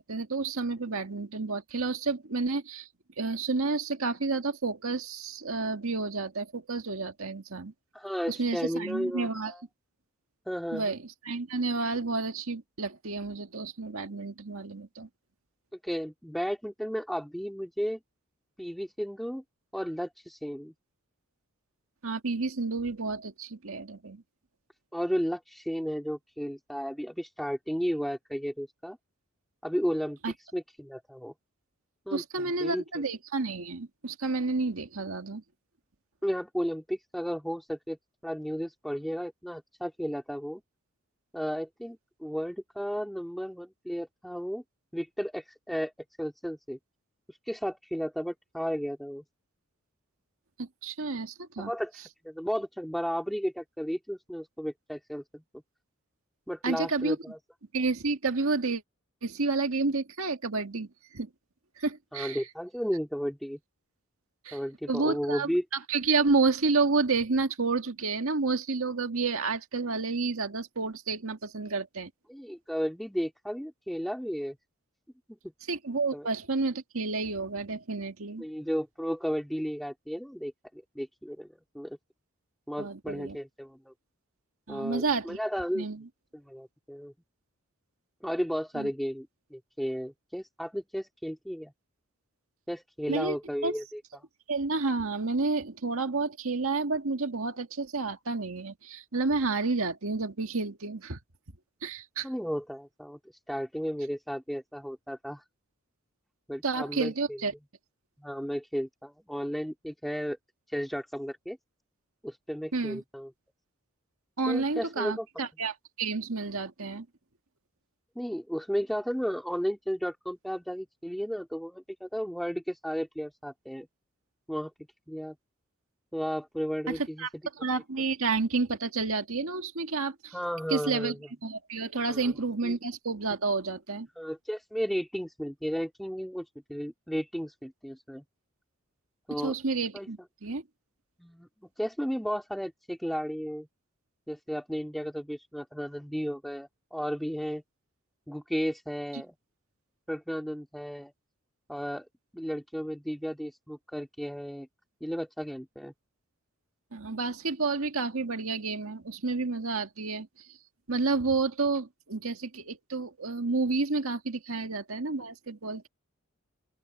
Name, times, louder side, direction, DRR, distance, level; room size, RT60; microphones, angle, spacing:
voice 1, 0.0-2.9 3.2-7.7 8.3-9.5 10.7-11.0 11.3-15.1 22.0-24.2 30.2-30.3 32.1-35.4 50.6-51.7 56.6-57.2 57.7-58.8 59.2-60.9 61.1-61.3 61.8-62.4 64.5-64.6 64.9-65.5 65.9-72.1 75.7-78.5 82.8-83.4 84.7-85.4 85.7-86.0 88.8-88.9 93.1-93.4 93.6-93.7 94.5-101.2 101.8-102.3 106.6-107.5 112.7-113.0 114.4-117.1 126.9-127.3 127.6-130.3 130.7-131.2 131.4-134.1 139.4-140.6 149.1-149.2 156.9-160.5 160.9-165.9, right 3 dB, 80° right, 1.8 m, -30 dB
voice 2, 7.9-9.6 10.5-11.0 15.8-18.0 18.6-19.4 19.7-20.7 24.9-29.0 29.6-30.2 30.5-31.3 32.1-32.8 36.2-38.0 38.2-40.6 41.3-44.6 44.9-45.9 46.2-46.8 47.5-49.2 51.6-55.6 56.5-57.4 62.1-63.6 64.5-65.6 72.3-74.6 75.3-75.4 76.1-76.3 78.4-81.5 81.7-82.0 82.7-83.9 84.7-85.9 86.3-87.1 88.2-91.7 92.7-94.2 102.2-103.2 103.5-105.4 106.5-107.4 108.2-110.4 110.7-111.6 112.2-113.3 114.5-115.3 118.2-123.9 124.5-124.7 125.1-125.4 126.1-127.3 130.3-131.2 132.1-132.3 132.6-132.8 134.2-138.2 139.3-139.5 139.9-140.1 141.2-141.5 141.8-143.7 144.3-147.6 148.3-149.3 150.1-151.1 151.7-152.1 152.3-154.7 155.0-155.9 164.5-164.6, equal, ahead, 2.7 m, -34 dB
open air
head